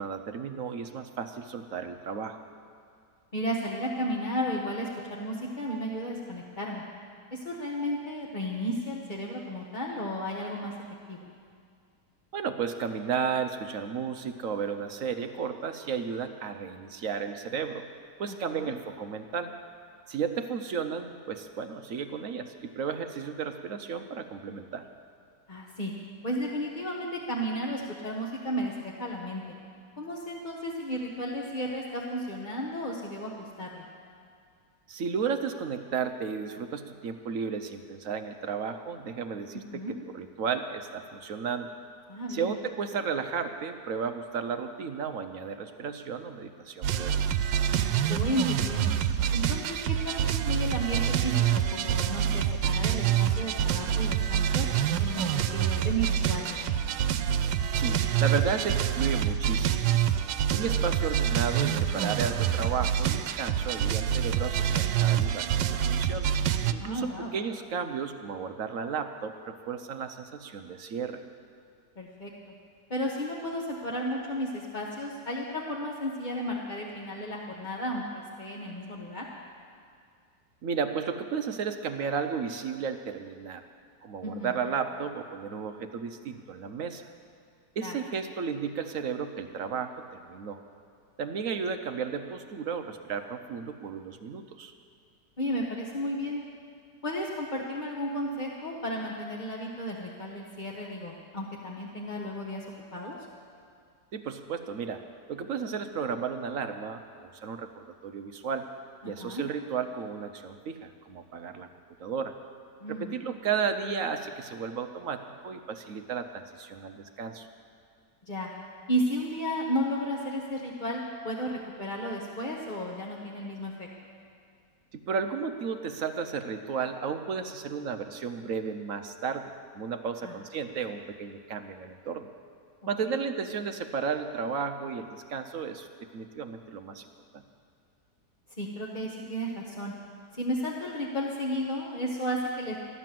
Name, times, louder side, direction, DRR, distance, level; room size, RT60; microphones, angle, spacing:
voice 1, 0.0-2.4 12.3-17.9 18.2-19.5 20.1-24.9 34.9-41.7 42.3-47.2 57.7-59.9 60.5-65.5 65.9-66.3 66.7-71.2 80.6-83.6 84.0-87.1 87.8-90.6 91.2-94.7 104.1-108.7 109.0-111.7 112.0-112.3 112.9-117.5 124.9-132.3 132.9-135.9 136.1-137.0, right 6 dB, 60° right, 7 dB, 0.9 m, -33 dB
voice 2, 3.3-6.8 7.3-10.7 11.1-11.3 18.3-18.4 18.6-18.7 25.5-25.9 26.2-29.4 30.0-33.8 39.7-39.9 42.1-42.5 47.7-49.0 49.3-54.7 55.0-56.8 66.8-67.3 72.0-72.5 72.9-79.3 84.2-84.5 87.8-88.0 95.4-96.4 97.0-102.6 102.9-103.1 109.0-109.4 112.8-113.1 118.2-118.5 118.9-123.9 130.2-130.3 133.1-133.2 138.6-139.9 140.3-142.8, equal, 30° left, -3 dB, 1.1 m, -33 dB
sound 1, 46.8-66.7, right 9 dB, 90° right, 1.3 m, -26 dB
14.5 x 11.0 x 7.6 m, 2.2 s
omnidirectional pair, 1.9 m